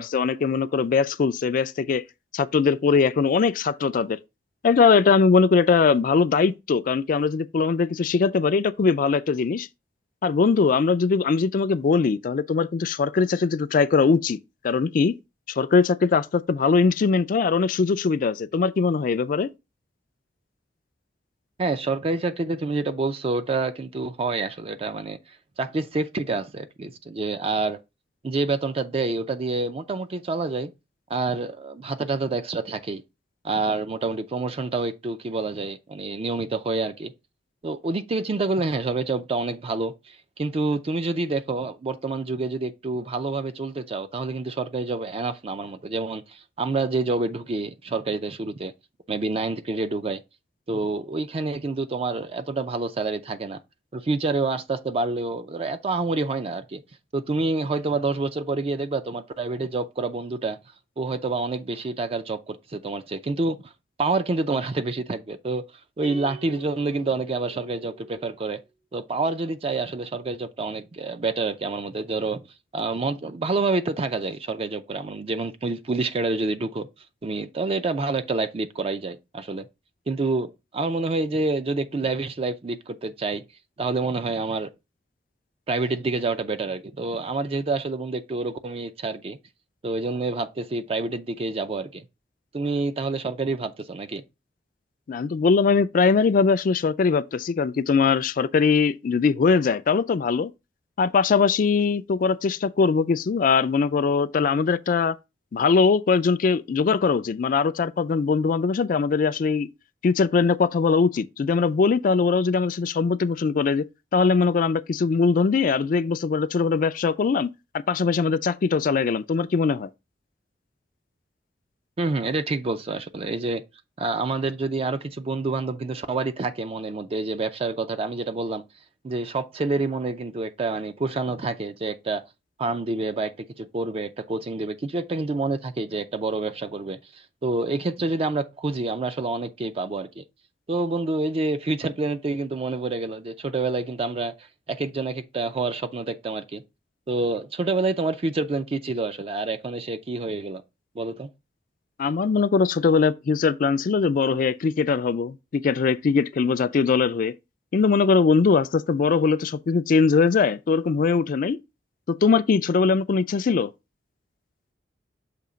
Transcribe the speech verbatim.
আসছে, অনেকে মনে করো ব্যাচ খুলছে, ব্যাচ থেকে ছাত্রদের পড়ে এখন অনেক ছাত্র তাদের। এটা এটা আমি মনে করি এটা ভালো দায়িত্ব, কারণ কি আমরা যদি পোলাপানদের কিছু শেখাতে পারি এটা খুবই ভালো একটা জিনিস। আর বন্ধু আমরা যদি আমি যদি তোমাকে বলি, তাহলে তোমার কিন্তু সরকারি চাকরিতে একটু ট্রাই করা উচিত। কারণ কি, সরকারি চাকরিতে আস্তে আস্তে ভালো ইনক্রিমেন্ট হয় আর অনেক সুযোগ সুবিধা আছে। তোমার কি মনে হয় এ ব্যাপারে? হ্যাঁ, সরকারি চাকরিতে তুমি যেটা বলছো ওটা কিন্তু হয় আসলে। এটা মানে চাকরির সেফটিটা আছে লিস্ট যে, আর যে বেতনটা দেয় ওটা দিয়ে মোটামুটি চলা যায়। আর ভাতা টাতা তো এক্সট্রা থাকেই। আর মোটামুটি প্রমোশনটাও একটু কি বলা যায় মানে নিয়মিত হয় আর কি। তো ওদিক থেকে চিন্তা করলে হ্যাঁ, সরকারি জবটা অনেক ভালো। কিন্তু তুমি যদি দেখো বর্তমান যুগে যদি একটু ভালোভাবে চলতে চাও তাহলে কিন্তু সরকারি জব এনাফ না আমার মতে। যেমন আমরা যে জবে ঢুকি সরকারিতে শুরুতে মেবি নাইন্থ গ্রেডে ঢুকাই, তো ওইখানে কিন্তু তোমার এতটা ভালো স্যালারি থাকে না। ফিউচারেও আস্তে আস্তে বাড়লেও ধরো এত আহামরি হয় না আর কি। তো তুমি হয়তো বা দশ বছর পরে গিয়ে দেখবা তোমার প্রাইভেটে জব করা বন্ধুটা ও হয়তো বা অনেক বেশি টাকার জব করতেছে তোমার চেয়ে, কিন্তু পাওয়ার কিন্তু তোমার হাতে বেশি থাকবে। তো ওই লাঠির জন্য কিন্তু অনেকে আবার সরকারি জবকে প্রেফার করে। তো পাওয়ার যদি চাই আসলে সরকারি জবটা অনেক বেটার আর কি আমার মতে। ধরো আহ মন- ভালোভাবে তো থাকা যায় সরকারি জব করে, আমার যেমন পুলিশ পুলিশ ক্যাডারে যদি ঢুকো তুমি, তাহলে এটা ভালো একটা লাইফ লিড করাই যায় আসলে। কিন্তু আমার মনে হয় যে যদি একটু ল্যাভিশ লাইফ লিড করতে চাই তাহলে মনে হয় আমার প্রাইভেটের দিকে যাওয়াটা বেটার আর কি। তো আমার যেহেতু আসলে বন্ধু একটু ওরকমই ইচ্ছা আর কি, তো ওই জন্য ভাবতেছি প্রাইভেটের দিকে যাবো আর কি। তুমি তাহলে সরকারি ভাবতেছো নাকি? না, আমি তো বললাম আমি প্রাইমারি ভাবে আসলে সরকারি ভাবতেছি। কারণ কি, তোমার সরকারি যদি হয়ে যায় তাহলে তো ভালো। আর পাশাপাশি তো করার চেষ্টা করব কিছু। আর মনে করো তাহলে আমাদের একটা ভালো কয়েকজনকে জোগাড় করা উচিত, মানে আরো চার পাঁচজন বন্ধু বান্ধবের সাথে আমাদের আসলে ফিউচার প্ল্যান নিয়ে কথা বলা উচিত। যদি আমরা বলি তাহলে ওরাও যদি আমাদের সাথে সম্মতি পোষণ করে, যে তাহলে মনে করো আমরা কিছু মূলধন দিয়ে আর দু এক বছর পরে একটা ছোটখাটো ব্যবসা করলাম, আর পাশাপাশি আমাদের চাকরিটাও চালিয়ে গেলাম। তোমার কি মনে হয়? হম হম, এটা ঠিক বলছো আসলে। এই যে আহ, আমাদের যদি আরো কিছু বন্ধু বান্ধব কিন্তু সবারই থাকে মনের মধ্যে, এই যে ব্যবসার কথাটা আমি যেটা বললাম, যে সব ছেলেরই মনে কিন্তু একটা মানে পোষানো থাকে যে একটা ফার্ম দিবে বা একটা কিছু করবে, একটা কোচিং দিবে, কিছু একটা কিন্তু মনে থাকে যে একটা বড় ব্যবসা করবে। তো এক্ষেত্রে যদি আমরা খুঁজি আমরা আসলে অনেককেই পাবো আর কি। তো বন্ধু এই যে ফিউচার প্ল্যানের থেকে কিন্তু মনে পড়ে গেল যে ছোটবেলায় কিন্তু আমরা এক একজন এক একটা হওয়ার স্বপ্ন দেখতাম আর কি। তো ছোটবেলায় তোমার ফিউচার প্ল্যান কি ছিল আসলে, আর এখন এসে কি হয়ে গেল বলো তো? আমার মনে করো ছোটবেলায় ফিউচার প্ল্যান ছিল যে বড় হয়ে ক্রিকেটার হব, ক্রিকেটার হয়ে ক্রিকেট খেলবো জাতীয় দলের হয়ে। কিন্তু মনে করো বন্ধু আস্তে আস্তে বড় হলে তো সবকিছু চেঞ্জ হয়ে যায়, তো ওরকম হয়ে ওঠে নাই। তো তোমার কি ছোটবেলায় এমন কোনো ইচ্ছা ছিল?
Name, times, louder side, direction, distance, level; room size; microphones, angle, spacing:
voice 1, 0.0-2.0 2.3-4.2 4.6-9.7 10.2-14.4 14.6-15.2 15.5-19.5 95.1-100.5 101.0-105.2 105.5-109.7 110.0-113.9 114.1-117.5 117.9-119.9 152.0-157.3 157.7-161.6 162.1-163.7, left 5 dB, 50° left, 0.3 m, -21 dB
voice 2, 21.6-25.2 25.6-27.8 28.2-30.7 31.1-33.0 33.4-37.1 37.6-48.7 49.1-50.2 50.7-53.6 53.9-56.8 57.1-60.6 61.0-63.7 64.0-65.6 66.0-68.6 68.9-72.4 72.7-76.9 77.2-79.7 80.1-83.4 83.8-84.7 85.7-89.4 89.8-92.0 92.5-94.2 122.0-123.6 124.0-128.6 129.0-132.2 132.6-140.2 140.7-144.3 144.7-146.6 147.1-150.6 151.0-151.3, right 3 dB, 35° right, 0.4 m, -27 dB
sound 1, 66.0-68.5, right 3 dB, 60° right, 2.1 m, -43 dB
6.7 x 2.8 x 5.0 m
head